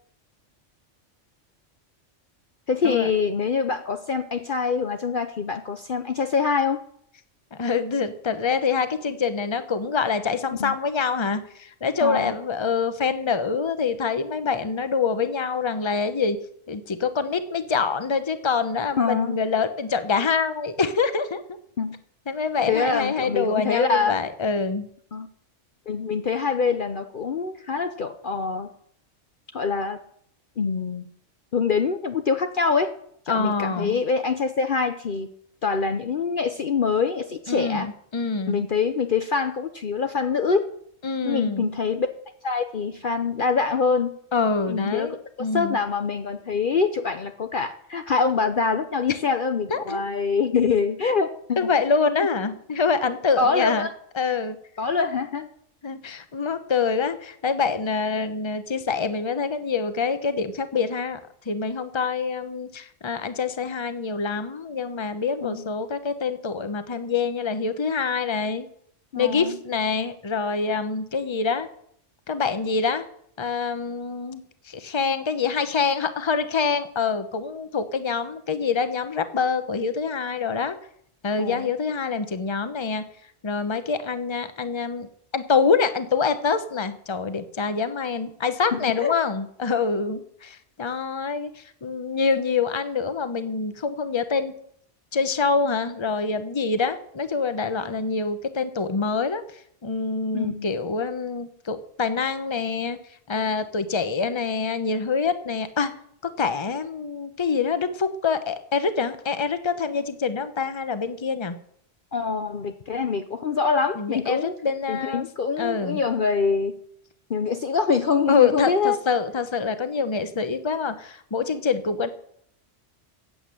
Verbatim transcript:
Thế thì Xong rồi nếu như bạn có xem Anh trai vượt ngàn chông gai thì bạn có xem Anh trai Say Hi không? ừ, thật ra thì hai cái chương trình này nó cũng gọi là chạy song song với nhau hả. Nói chung là Ờ, ừ, fan nữ thì thấy mấy bạn nói đùa với nhau rằng là cái gì chỉ có con nít mới chọn thôi, chứ còn đó ờ. mình người lớn mình chọn cả hai. Thế mấy bạn Thế hay là hay kiểu hay mình đùa cũng thấy nhau như là vậy. Ừ. ờ, mình mình thấy hai bên là nó cũng khá là kiểu ờ, gọi là ừm, hướng đến những mục tiêu khác nhau ấy. Kiểu mình cảm Ờ. thấy bên Anh trai Say Hi thì toàn là những nghệ sĩ mới, nghệ sĩ Ừ. trẻ. Ừ. Mình thấy mình thấy fan cũng chủ yếu là fan nữ ấy. Mình mình Ừ. thấy bên anh trai thì fan đa dạng hơn. Ừ Mình nhớ có, đấy. có Ừ. search nào mà mình còn thấy chụp ảnh là có cả hai ông bà già dắt nhau đi xe nữa, mình uầy. Thế vậy luôn á hả? Thế vậy ấn tượng Có nhỉ. luôn á, Ừ. có luôn hả? Mắc cười quá. Thấy bạn ờ, chia sẻ mình mới thấy có nhiều cái cái điểm khác biệt ha. Thì mình không coi um, à, Anh trai Say Hi nhiều lắm, nhưng mà biết Ừ. một số các cái tên tuổi mà tham gia như là Hiếu thứ hai này, Ờ. Negif này, rồi um, cái gì đó, các bạn gì đó, um, Khang cái gì hai Khang Hu- Hurricane, ờ cũng thuộc cái nhóm cái gì đó, nhóm rapper của Hiếu thứ hai rồi đó. Ừ, Ờ. do Hiếu thứ hai làm trưởng nhóm nè. Rồi mấy cái anh anh um, anh Tú nè, anh Tú Atos nè, trời ơi, đẹp trai dã man. Isaac nè, đúng không? Ừ. Trời ơi, nhiều nhiều anh nữa mà mình không không nhớ tên. Chơi show hả, rồi um, gì đó, nói chung là đại loại là nhiều cái tên tuổi mới đó. Ừ. Ừm, kiểu um, cũng tài năng nè, à, tuổi trẻ nè, nhiệt huyết nè, à, có cả um, cái gì đó Đức Phúc, uh, Eric hả? E- Eric có tham gia chương trình đó không ta, hay là bên kia nhỉ? Ờ, mình cái này mình cũng không rõ lắm, Hình như mình cũng Eric bên mình uh, thấy cũng, ừ. cũng nhiều người, nhiều nghệ sĩ quá mình không mình Ừ, không biết thật thật hết. sự thật sự là có nhiều nghệ sĩ quá mà mỗi chương trình cũng có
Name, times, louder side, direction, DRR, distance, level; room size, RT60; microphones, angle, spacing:
voice 1, 2.7-6.8 10.6-10.8 12.0-12.3 19.0-19.4 21.8-21.9 22.7-24.2 25.1-25.3 25.9-28.7 29.5-30.0 30.6-31.1 31.5-32.9 33.3-35.3 35.6-37.9 38.5-40.7 41.2-42.1 42.4-44.2 44.7-45.2 45.5-51.6 52.2-52.3 53.4-53.9 54.8-55.5 65.4-65.7 69.1-69.6 81.4-81.7 88.7-89.1 100.3-100.7 112.1-114.5 114.9-116.8 117.3-119.0, left 5 dB, 50° left, 8 dB, 0.9 m, -24 dB
voice 2, 7.5-16.4 16.7-21.4 22.3-24.9 33.3-34.0 37.5-38.7 41.0-41.7 44.3-45.8 49.1-49.2 49.7-50.0 51.6-53.9 54.2-54.6 55.8-61.2 61.5-68.7 69.2-71.7 72.3-73.1 73.4-80.8 81.2-83.0 83.4-94.5 95.1-99.4 99.8-103.0 103.3-105.9 106.2-111.6 114.0-115.3 115.6-116.0 118.3-122.1, left 5 dB, 25° left, 11 dB, 0.9 m, -25 dB
14.0 x 8.6 x 7.7 m, 0.67 s
omnidirectional pair, 1.2 m